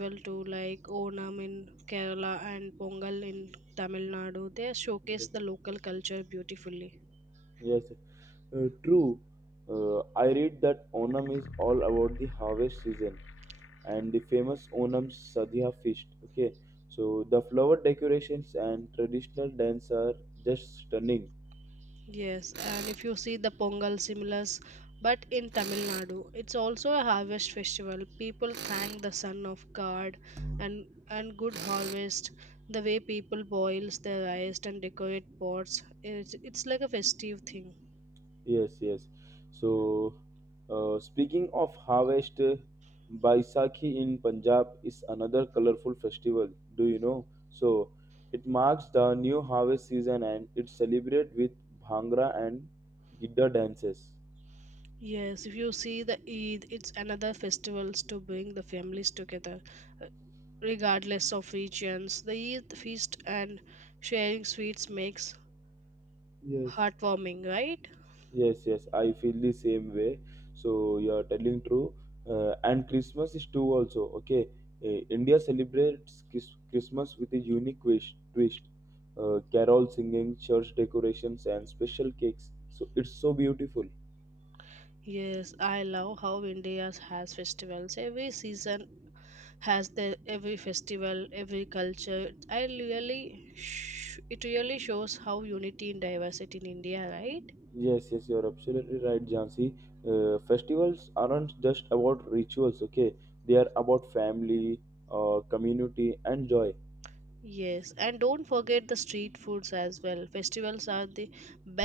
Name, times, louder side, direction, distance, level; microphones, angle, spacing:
voice 1, 0.0-6.9 22.1-37.7 55.0-60.1 60.6-65.4 66.6-67.9 84.6-88.9 89.2-97.4 107.4-111.8, right 3 dB, 40° right, 1.5 m, -35 dB
voice 2, 8.5-9.2 9.7-13.1 13.8-16.0 16.4-16.5 17.0-20.1 20.5-21.3 30.4-30.6 38.5-39.0 39.6-40.1 40.7-42.6 43.1-46.5 46.8-47.2 47.6-47.9 48.5-51.5 51.9-52.6 53.4-53.9 66.4-66.7 68.3-70.2 70.6-71.9 72.3-74.5 74.8-76.0 76.3-78.6 79.2-82.3 83.0-83.9 97.7-99.7 100.0-103.1 103.5-104.8 105.1-106.7, right 2 dB, 15° right, 0.4 m, -29 dB
sound 1, 11.1-14.0 14.3-14.4, left 2 dB, 75° left, 0.9 m, -43 dB
Tools, 22.5-23.0 25.5-26.1 28.5-29.0 31.5-32.0, right 7 dB, 65° right, 1.7 m, -39 dB
head